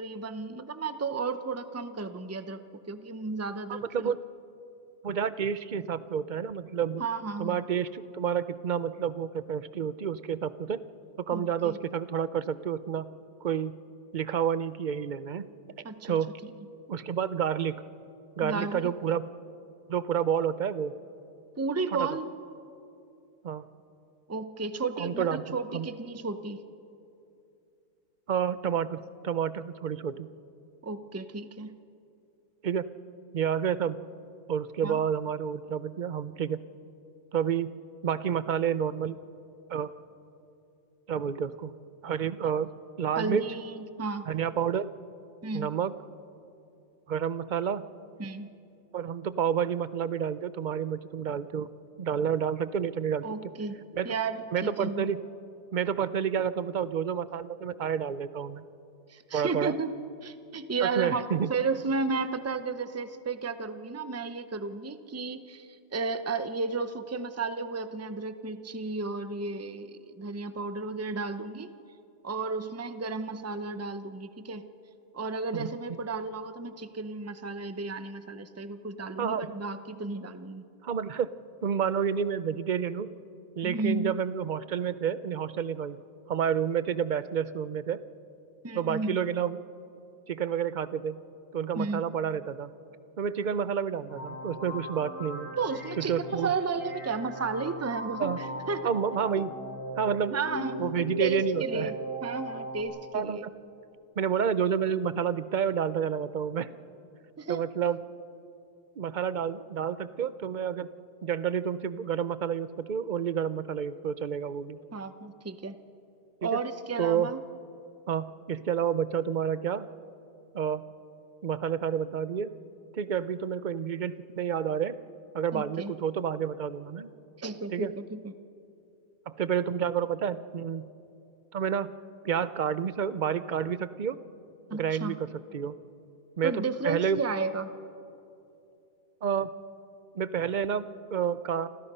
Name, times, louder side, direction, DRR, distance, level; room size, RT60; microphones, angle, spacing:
voice 1, 0.0-4.1 7.0-7.6 11.3-11.8 15.8-16.2 18.4-18.9 21.6-22.3 24.3-26.6 30.8-31.8 34.8-35.0 43.1-44.3 45.4-45.7 48.2-48.5 53.2-53.7 54.0-55.1 59.1-59.9 60.2-61.2 61.5-71.7 72.2-74.7 75.1-80.6 83.6-84.2 88.6-89.2 91.7-92.0 95.6-98.9 100.3-100.9 101.2-103.5 107.4-107.6 114.9-115.7 116.4-117.4 125.5-125.9 127.4-128.3 134.7-135.2 136.4-137.7, right 4 dB, 15° right, 10 dB, 0.8 m, -33 dB
voice 2, 5.0-7.0 7.4-10.8 11.2-13.1 13.4-13.7 14.1-15.5 16.0-16.3 16.9-17.8 18.4-19.2 19.9-20.9 23.4-23.6 25.0-25.4 25.7-25.9 28.3-30.3 32.6-32.9 33.3-34.0 34.5-36.6 37.3-37.7 38.0-39.2 39.7-39.9 41.1-41.7 42.0-42.7 43.0-43.4 44.3-44.9 45.5-45.9 47.1-47.9 48.9-51.7 52.0-53.2 54.0-54.1 54.5-55.2 55.7-58.6 59.3-59.7 61.0-61.5 75.5-75.7 79.2-79.5 80.8-81.3 81.6-83.1 83.6-86.0 86.3-88.0 88.7-89.6 90.3-91.2 91.5-92.7 93.2-95.5 96.0-96.5 98.2-98.4 98.8-99.5 100.0-100.4 100.8-101.9 103.1-103.4 104.2-106.7 107.5-108.0 109.0-110.9 111.2-114.8 116.4-116.6 117.0-117.3 118.1-119.9 120.5-120.8 121.4-122.5 122.9-124.9 125.3-127.1 127.7-127.9 129.3-130.9 131.5-131.9 132.2-134.2 134.7-135.3 135.5-135.7 136.4-137.2 139.2-139.5 140.1-141.7, right 8 dB, 45° right, 14 dB, 0.8 m, -29 dB
sound 1, 94.1-102.8, right 1 dB, 70° left, 5.2 m, -38 dB
29.0 x 26.0 x 5.6 m, 2.6 s
omnidirectional pair, 1.2 m